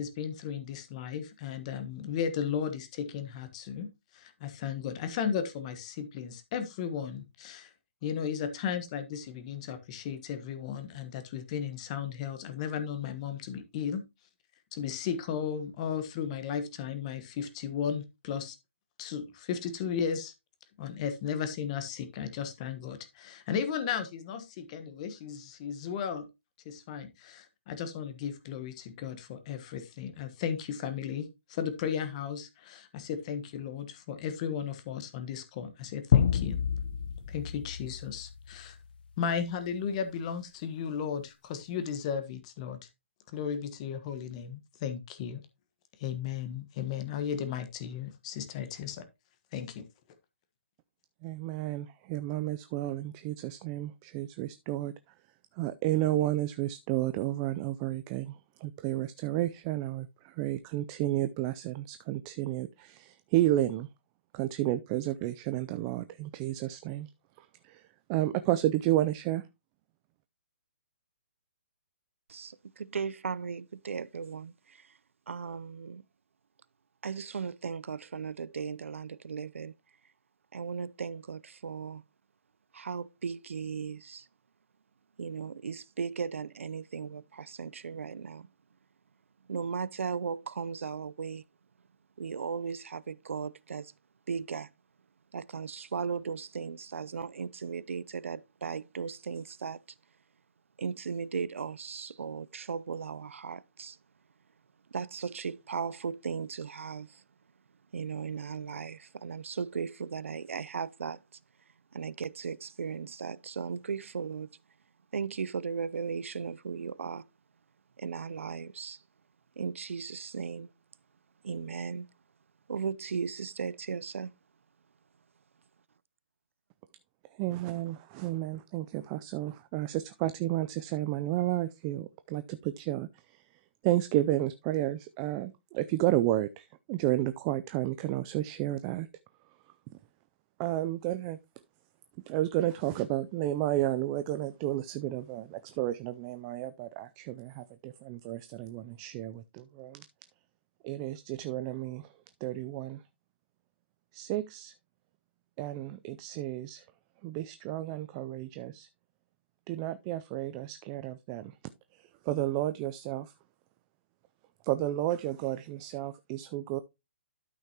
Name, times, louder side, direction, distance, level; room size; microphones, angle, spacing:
voice 1, 0.0-7.7 8.0-14.0 14.7-18.6 19.0-20.3 20.8-26.3 26.6-36.6 37.3-38.8 39.2-42.8 43.3-45.4 46.0-49.1 49.5-49.9, left 7 dB, 30° left, 1.2 m, -35 dB
sound 1, 36.1-38.9, left 8 dB, 50° left, 0.8 m, -28 dB
voice 2, 51.2-55.2 55.5-63.9 64.3-67.1 67.3-69.5 127.2-139.1 139.7-140.0 140.6-141.4 142.3-150.0 150.8-153.0 154.1-154.7 155.6-156.9 157.2-158.9 159.7-161.6 161.9-163.3 164.6-166.8, right 14 dB, 20° right, 0.4 m, -32 dB
voice 3, 72.3-74.8 75.3-76.0 77.0-79.7 80.5-82.0 82.7-84.3 85.2-88.5 89.5-91.4 92.2-93.9 94.3-94.7 95.3-99.8 100.8-104.0 104.9-107.2 107.9-111.2 111.9-114.5 115.1-117.3 118.0-119.0 119.6-120.7 121.4-122.1 122.7-124.3, right 6 dB, 85° right, 0.5 m, -36 dB
12.0 x 5.8 x 2.8 m
hypercardioid pair, 160°, 7 cm